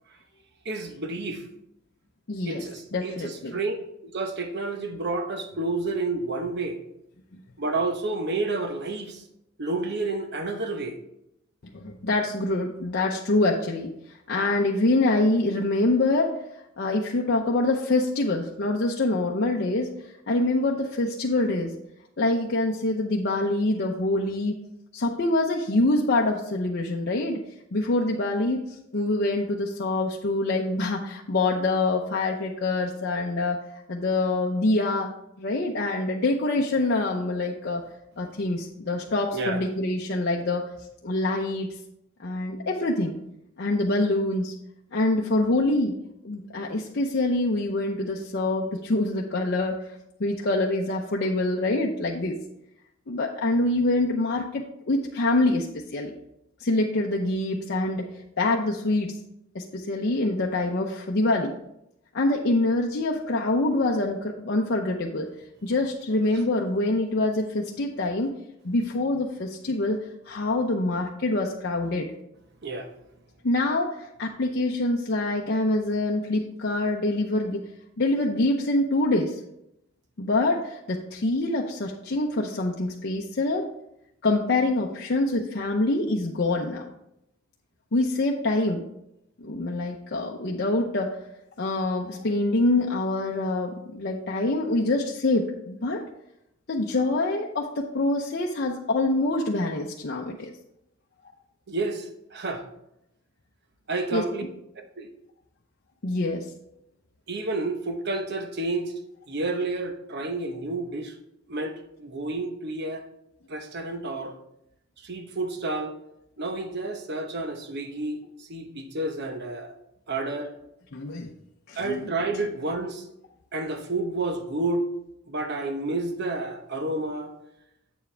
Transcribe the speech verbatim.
is brief. It's a, Yes, it's a definitely. strange because technology brought us closer in one way, but also made our lives lonelier in another way. That's good. That's true actually. And even I remember, uh, if you talk about the festivals, not just the normal days, I remember the festival days. Like you can say the Diwali, the Holi. Shopping was a huge part of celebration, right? Before Diwali, we went to the shops to like bought the firecrackers and uh, the diya, right? And decoration, um, like uh, uh, things, the stops for Yeah. decoration, like the lights and everything and the balloons. And for Holi, uh, especially we went to the shop to choose the color, which color is affordable, right, like this. But and we went market with family, especially selected the gifts and packed the sweets, especially in the time of Diwali. And the energy of crowd was un- unforgettable. Just remember when it was a festive time, before the festival, how the market was crowded. Yeah. Now applications like Amazon, Flipkart deliver deliver gifts in two days, but the thrill of searching for something special, comparing options with family is gone now. We save time, like uh, without uh, uh, spending our uh, like time, we just saved, but the joy of the process has almost vanished nowadays. Yes, I Yes. completely agree. Yes. Even food culture changed. Earlier, trying a new dish meant going to a restaurant or street food stall. Now we just search on a Swiggy, see pictures and uh, order. I tried it once and the food was good, but I missed the aroma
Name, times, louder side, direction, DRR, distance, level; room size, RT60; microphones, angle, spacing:
voice 1, 0.6-1.4 2.4-3.8 4.0-6.8 7.6-9.2 9.6-11.0 39.3-39.6 72.6-72.9 101.7-102.6 103.9-104.4 105.0-105.1 107.3-108.9 109.3-111.1 111.5-113.0 113.5-114.3 115.0-115.9 116.4-119.7 120.1-120.5 121.8-123.0 123.5-124.9 125.3-127.3, right 2 dB, 55° right, 6 dB, 1.0 m, -30 dB
voice 2, 2.3-2.6 2.9-3.6 7.3-7.4 11.7-13.9 14.3-16.3 16.8-21.7 22.2-24.5 24.9-27.4 27.7-33.6 33.9-35.1 35.4-37.8 38.2-40.6 41.0-41.7 42.2-43.2 43.6-44.5 44.9-45.9 46.2-49.8 50.2-52.4 53.1-55.7 55.9-56.1 56.6-58.1 58.4-59.1 59.5-61.5 62.1-65.3 65.6-68.3 68.6-70.0 70.3-72.1 73.4-77.7 78.0-79.4 80.2-83.7 84.2-86.9 87.9-88.8 89.4-91.2 91.6-96.0 96.7-100.5 104.1-104.2 106.0-106.5 120.9-121.3 121.7-122.1, left 2 dB, 55° left, 0 dB, 0.7 m, -25 dB
7.9 x 7.3 x 3.3 m, 0.80 s
head